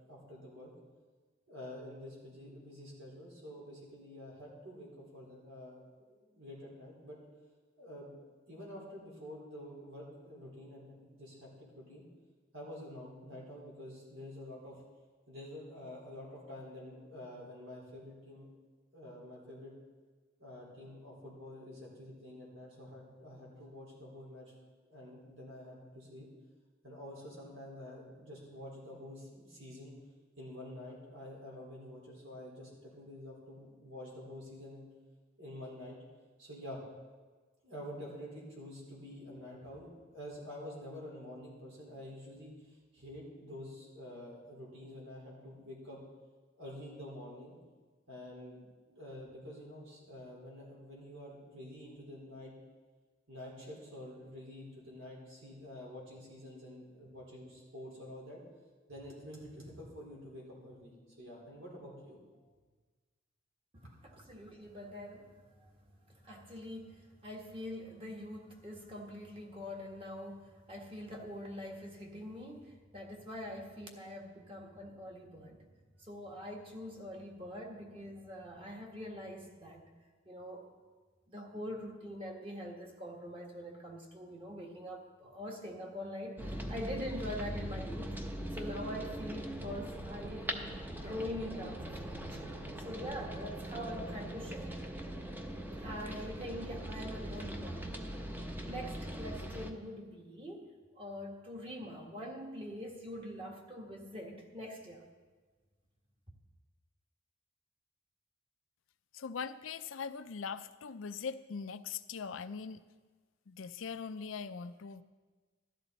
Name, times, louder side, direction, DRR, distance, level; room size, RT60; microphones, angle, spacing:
voice 1, 0.1-0.7 1.5-5.8 6.1-7.2 7.8-8.1 8.5-11.5 11.8-12.0 12.5-14.7 15.3-18.5 18.9-19.7 20.4-24.5 24.9-26.3 26.8-29.9 30.4-34.9 35.4-36.0 36.4-36.8 37.6-42.5 42.9-46.0 46.6-47.5 48.1-48.6 48.9-52.5 53.3-58.4 58.9-60.9 61.2-62.4, left 1 dB, 80° right, -4 dB, 4.2 m, -48 dB
voice 2, 63.7-65.3 65.6-65.7 66.1-75.7 76.0-79.9 80.2-80.8 81.3-88.2 88.5-92.4 92.8-94.7 95.8-97.9 98.7-100.7 100.9-105.0, equal, 30° right, 0 dB, 1.6 m, -44 dB
sound 1, 86.4-99.7, right 1 dB, 10° right, 0.8 m, -41 dB
voice 3, 109.1-112.8 113.5-115.0, left 6 dB, 85° left, 13 dB, 0.5 m, -41 dB
13.0 x 11.5 x 4.0 m, 1.4 s
head